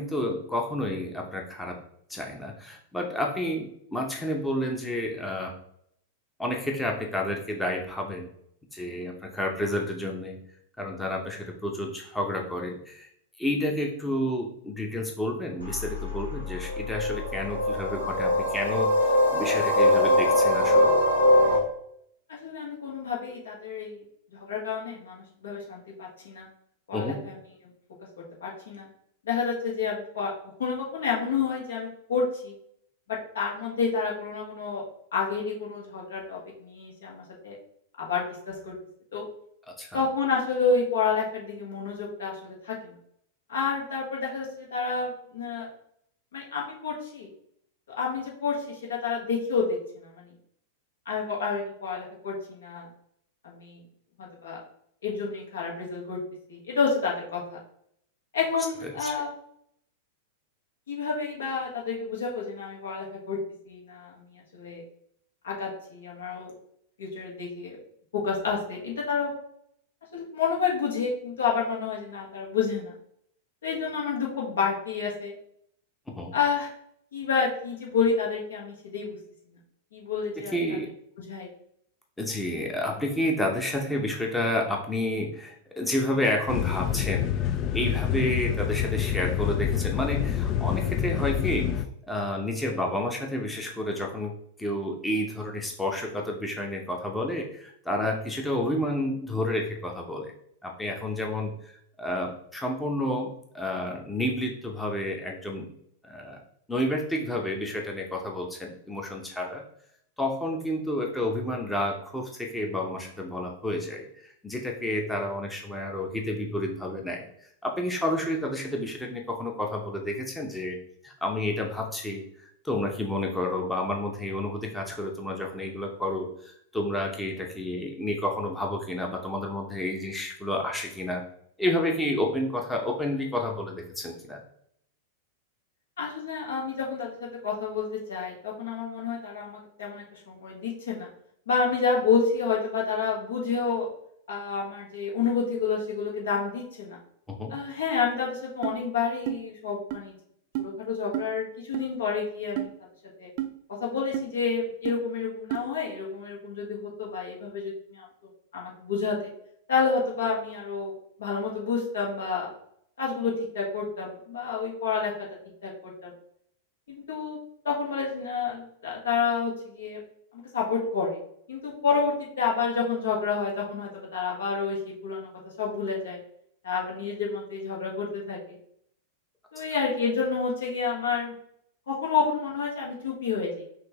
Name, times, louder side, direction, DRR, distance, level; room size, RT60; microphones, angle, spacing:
voice 1, 0.0-1.8 2.1-5.5 6.4-8.3 8.7-10.4 10.8-13.1 13.4-21.0 26.9-27.2 39.7-40.0 58.8-59.1 76.1-76.3 80.5-80.9 82.2-100.3 100.6-101.7 102.0-105.7 106.0-106.4 106.7-109.6 110.2-117.2 117.6-120.8 121.0-131.2 131.6-134.4 147.3-147.5, left 1 dB, 5° left, 0 dB, 0.8 m, -30 dB
sound 1, 15.6-21.6, left 1 dB, 90° left, 1.5 m, -23 dB
voice 2, 22.3-24.0 24.3-26.5 26.9-27.3 28.2-28.9 29.2-30.3 30.6-32.5 33.1-34.8 35.1-37.5 38.0-38.7 39.1-39.2 39.9-42.9 43.5-45.7 46.3-47.3 48.0-50.3 51.0-52.9 53.4-53.8 54.2-54.6 55.0-56.2 56.5-57.6 58.3-59.3 60.9-63.4 63.6-64.8 65.4-66.5 67.0-67.8 68.1-69.3 70.1-72.9 73.6-75.3 76.3-76.7 77.1-79.2 79.9-80.8 81.2-81.5 136.0-141.1 141.5-143.9 144.3-147.0 147.5-150.1 150.6-152.7 153.2-153.3 153.7-158.0 158.5-159.3 159.7-160.9 161.2-162.5 163.0-165.3 165.6-166.1 166.9-167.4 167.6-170.0 170.3-171.2 171.5-175.3 175.6-176.2 176.6-178.6 179.5-181.3 181.9-183.6, left 5 dB, 70° left, -2 dB, 1.6 m, -29 dB
sound 2, 86.5-91.9, left 10 dB, 35° left, 0.4 m, -27 dB
sound 3, 148.6-148.8 149.3-149.4 149.9-150.0 150.5-150.7 151.1-151.3 151.7-151.9 152.6-152.7 153.4-153.5 154.1-154.3 154.8-154.9 155.5-155.6, right 14 dB, 50° right, 0.5 m, -30 dB
5.9 x 2.7 x 3.1 m, 0.69 s
figure-of-eight pair, 95°, 0 cm